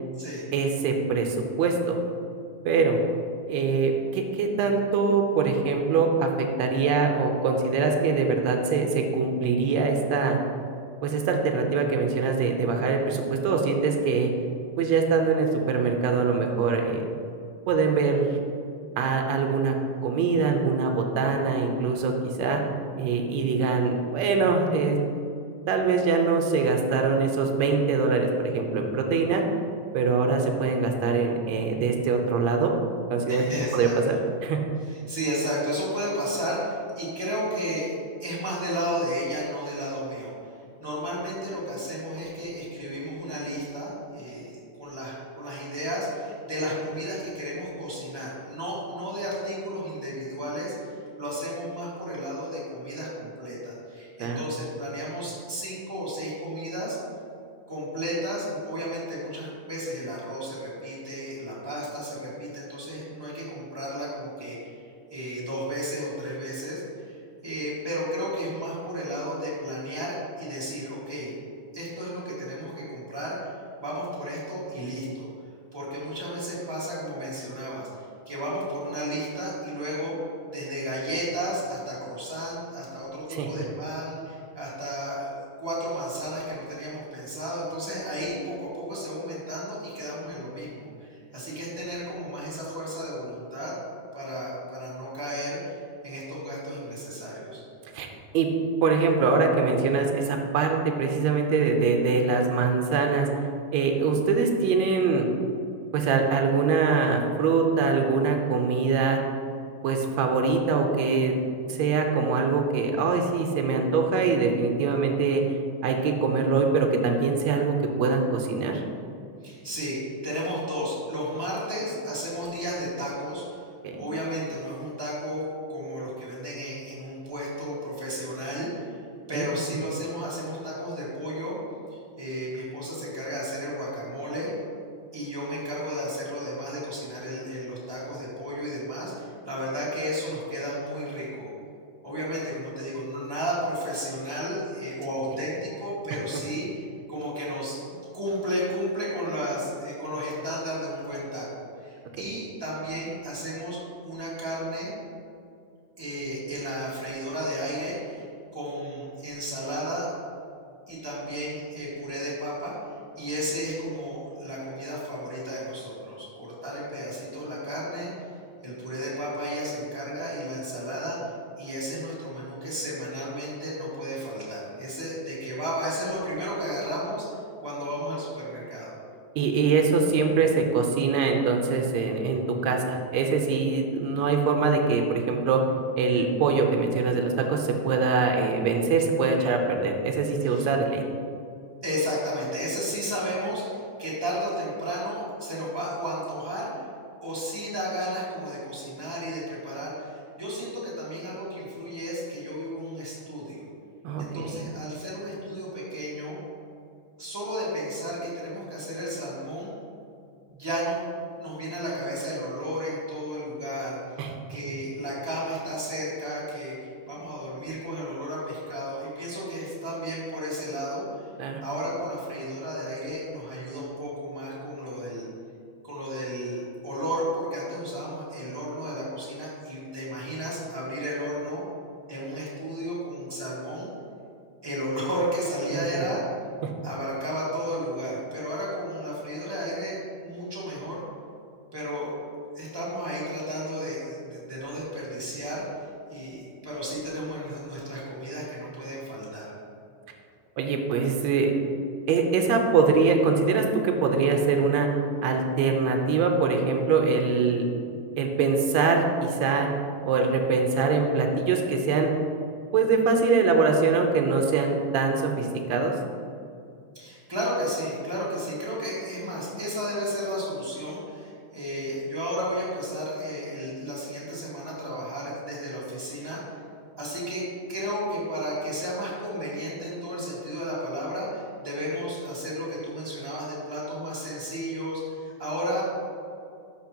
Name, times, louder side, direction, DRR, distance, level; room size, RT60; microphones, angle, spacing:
voice 1, 0.5-2.0 2.7-3.0 3.5-10.4 11.0-14.3 14.8-17.1 17.7-18.4 19.0-19.8 20.0-22.6 23.0-25.0 25.7-29.4 29.9-32.7 33.1-33.5 33.7-34.6 54.2-54.4 83.3-83.5 97.9-98.1 98.3-98.5 98.8-103.3 103.7-105.3 105.9-109.2 109.8-111.4 111.7-115.4 115.8-118.8 123.8-124.0 129.3-129.5 179.4-185.6 186.0-191.0 204.0-204.6 214.2-214.3 221.4-221.6 235.7-235.9 250.6-251.5 252.1-254.9 255.2-257.7 258.2-259.7 260.1-262.1 262.7-265.9, right 4 dB, 75° right, 3 dB, 1.7 m, -23 dB
voice 2, 33.3-34.2 34.9-37.9 38.2-40.3 40.8-57.0 57.7-64.6 65.1-71.3 71.7-73.5 73.8-75.3 75.7-80.2 80.5-93.8 94.1-95.8 96.0-97.6 119.4-123.7 124.0-128.9 129.3-131.6 131.9-134.5 135.1-141.5 142.0-146.8 147.1-154.9 156.0-158.2 158.5-160.1 160.9-162.8 163.1-168.3 168.6-171.2 171.6-177.2 177.6-178.9 190.5-190.6 191.8-196.9 197.2-203.6 204.2-206.4 207.2-209.7 210.5-211.0 211.4-214.2 214.5-221.3 221.6-225.3 225.8-231.6 232.1-233.9 234.6-236.2 236.8-241.0 241.7-242.1 242.5-245.6 246.1-249.5 266.9-276.6 277.0-277.4 277.7-285.8, equal, 15° right, -7 dB, 1.0 m, -33 dB
12.0 x 5.3 x 2.9 m, 2.4 s
omnidirectional pair, 3.7 m